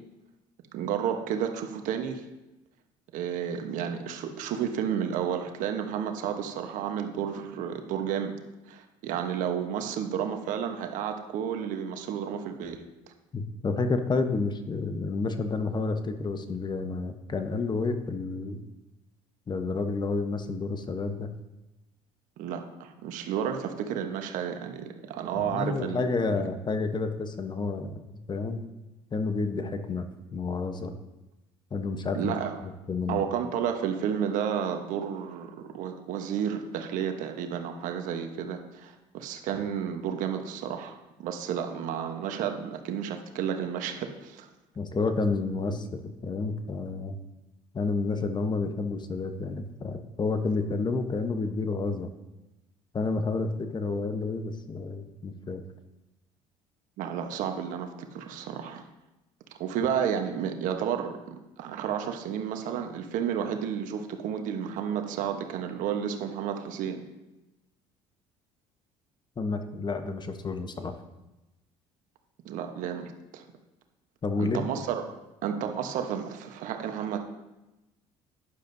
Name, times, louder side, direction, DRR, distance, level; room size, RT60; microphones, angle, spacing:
voice 1, 0.7-2.2 3.1-8.3 8.7-12.8 22.4-26.4 32.1-32.5 33.1-44.5 57.0-58.8 59.6-67.0 72.4-73.4 74.4-75.0 75.4-77.2, right 8 dB, 70° right, 6 dB, 1.1 m, -31 dB
voice 2, 13.3-18.6 19.5-21.3 25.4-28.6 29.1-30.1 30.3-30.9 31.7-32.3 32.6-33.2 44.8-47.2 47.7-52.1 52.9-55.6 69.4-70.9 74.2-74.8, left 3 dB, 30° left, 8 dB, 1.0 m, -30 dB
11.5 x 9.8 x 2.7 m, 1.0 s
supercardioid pair, 75°, 14 cm